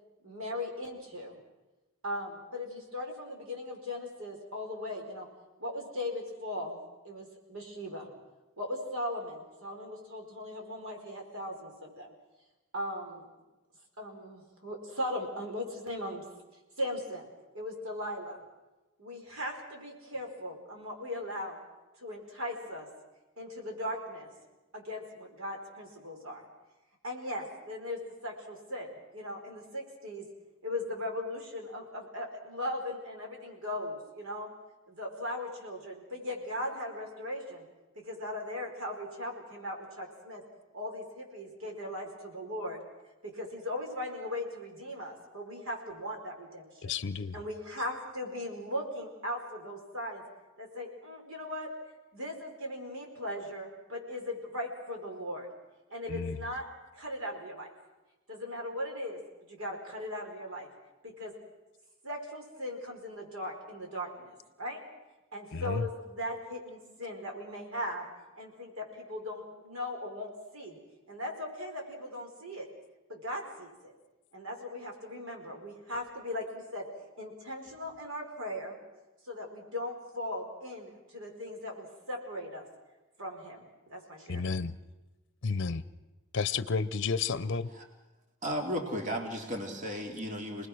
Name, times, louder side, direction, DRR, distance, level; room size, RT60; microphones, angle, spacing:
voice 1, 0.2-1.3 2.0-5.3 5.6-6.8 7.0-8.1 8.6-12.1 12.7-13.3 14.0-16.2 16.8-17.3 17.5-18.4 19.0-21.6 22.0-22.9 23.4-24.3 24.7-26.4 27.0-30.2 30.6-34.5 34.9-37.6 38.1-40.4 40.7-42.8 43.2-46.9 47.3-50.2 50.6-51.7 52.1-55.5 55.9-56.6 57.0-57.7 58.3-59.2 59.5-60.7 61.0-61.3 62.0-64.8 65.3-68.0 68.4-70.8 71.1-72.7 73.1-73.9 74.3-76.8 77.2-78.8 79.3-82.7 83.2-84.5, left 1 dB, 85° right, 1 dB, 5.1 m, -38 dB
voice 2, 46.8-47.3 56.1-56.4 65.5-65.8 84.3-84.7 85.4-85.8 86.3-87.7, left 5 dB, 60° left, 16 dB, 0.7 m, -31 dB
voice 3, 88.4-90.7, equal, 40° right, 2 dB, 2.7 m, -34 dB
28.5 x 20.0 x 6.3 m, 1.1 s
head